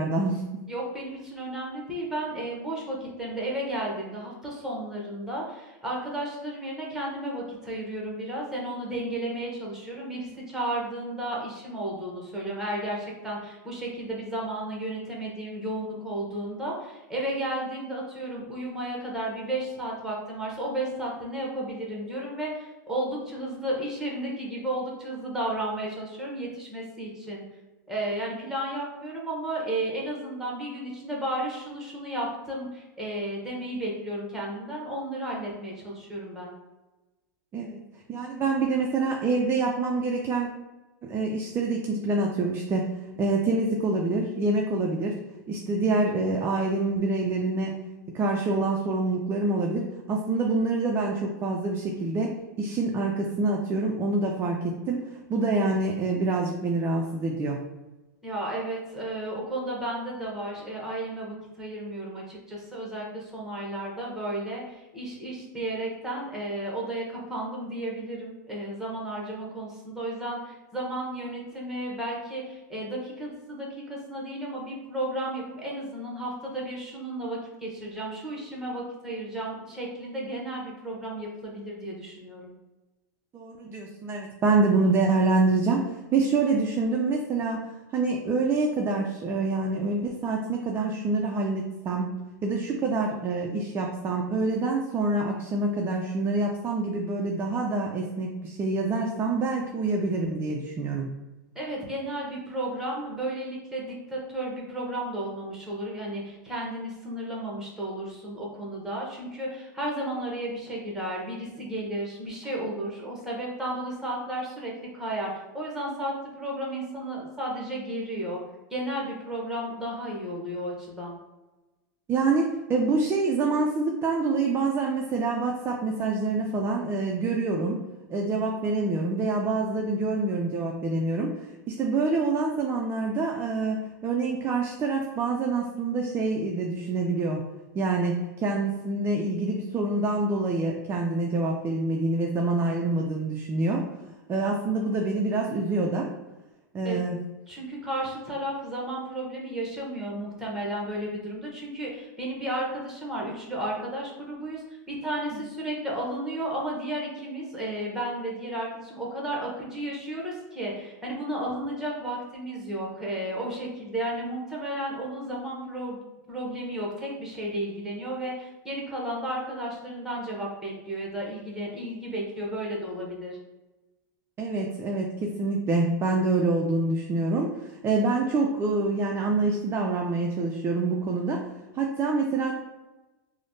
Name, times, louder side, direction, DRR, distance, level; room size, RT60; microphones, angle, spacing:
voice 1, 0.0-0.5 37.5-37.8 38.1-40.5 41.0-42.9 43.2-45.2 45.5-47.8 48.1-57.7 83.3-85.8 86.1-87.6 87.9-92.1 92.4-101.2 122.1-127.8 128.1-137.4 137.7-143.9 144.3-146.1 146.7-147.2 174.4-181.5 181.7-182.5, right 3 dB, 25° right, 1 dB, 0.3 m, -26 dB
voice 2, 0.7-27.4 27.9-36.5 58.2-82.5 101.5-118.4 118.7-121.2 146.8-147.0 147.5-166.0 166.3-173.4, right 1 dB, 5° right, -3 dB, 0.9 m, -33 dB
3.1 x 2.0 x 2.6 m, 1.1 s
hypercardioid pair, 105°, 10 cm